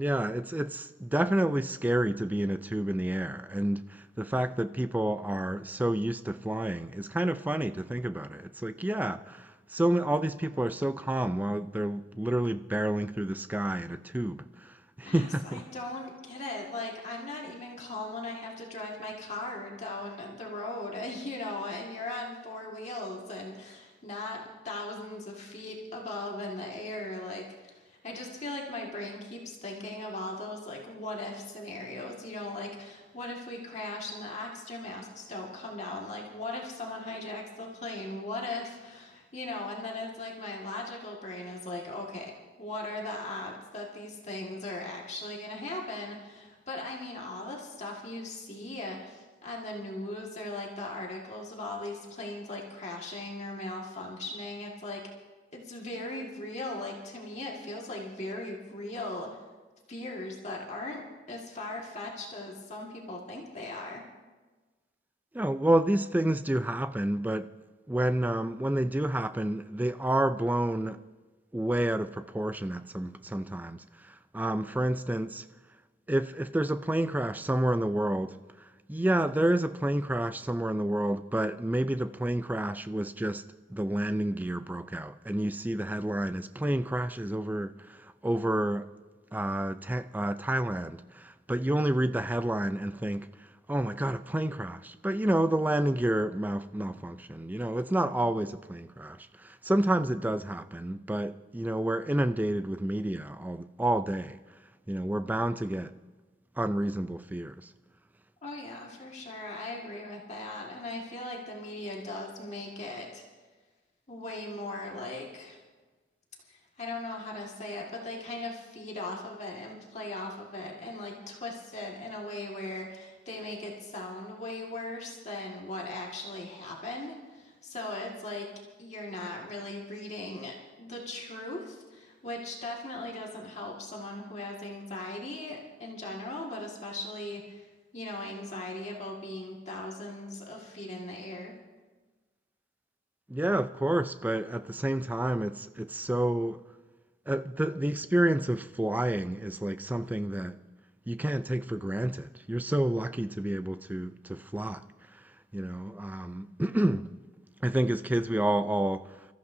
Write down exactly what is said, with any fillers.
Yeah, it's it's definitely scary to be in a tube in the air, and the fact that people are so used to flying is kind of funny to think about it. It's like, yeah, so many, all these people are so calm while they're literally barreling through the sky in a tube. You It's know? I don't get it. Like, I'm not even calm when I have to drive my car down the road, you know, and you're on four wheels and not thousands of feet above in the air. Like, I just feel like my brain keeps thinking of all those, like, what if scenarios, you know, like, what if we crash and the oxygen masks don't come down? Like, what if someone hijacks the plane? What if, you know, and then it's like my logical brain is like, okay, what are the odds that these things are actually going to happen? But I mean, all the stuff you see on the news or like the articles of all these planes like crashing or malfunctioning, it's like, it's very real. Like to me, it feels like very real fears that aren't as far fetched as some people think they are. No, well, these things do happen, but when um, when they do happen, they are blown way out of proportion at some sometimes. Um, for instance, if if there's a plane crash somewhere in the world, yeah, there is a plane crash somewhere in the world, but maybe the plane crash was just the landing gear broke out, and you see the headline as plane crashes over over uh, Ta uh, Thailand, but you only read the headline and think, oh my God, a plane crash. But you know, the landing gear mal malfunctioned. You know, it's not always a plane crash. Sometimes it does happen, but you know, we're inundated with media all all day. You know, we're bound to get unreasonable fears. Oh yeah, for sure. I agree with that. And I feel like the media does make it way more like, I don't know how to say it, but they kind of feed off of it and play off of it and like twist it in a way where they make it sound way worse than what actually happened. So it's like you're not really reading the truth, which definitely doesn't help someone who has anxiety in general, but especially, you know, anxiety about being thousands of feet in the air. Yeah, of course, but at the same time, it's it's so uh, the the experience of flying is like something that you can't take for granted. You're so lucky to be able to to fly, you know. Um, I think as kids we all all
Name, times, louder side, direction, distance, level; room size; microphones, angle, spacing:
voice 1, 0.0-15.6 65.3-67.5 67.9-71.0 71.5-75.5 76.1-78.4 78.9-83.4 83.7-88.9 89.3-104.4 104.9-105.9 106.6-107.7 143.3-146.6 147.3-150.6 151.1-154.9 155.1-155.2 155.5-157.1 157.6-159.2, right 1 dB, 10° right, 0.4 m, -29 dB
voice 2, 15.0-55.0 55.5-59.3 59.9-64.0 108.4-113.2 114.1-115.6 116.5-128.5 128.8-141.5, left 2 dB, 40° left, 1.9 m, -39 dB
28.0 x 14.5 x 2.7 m
head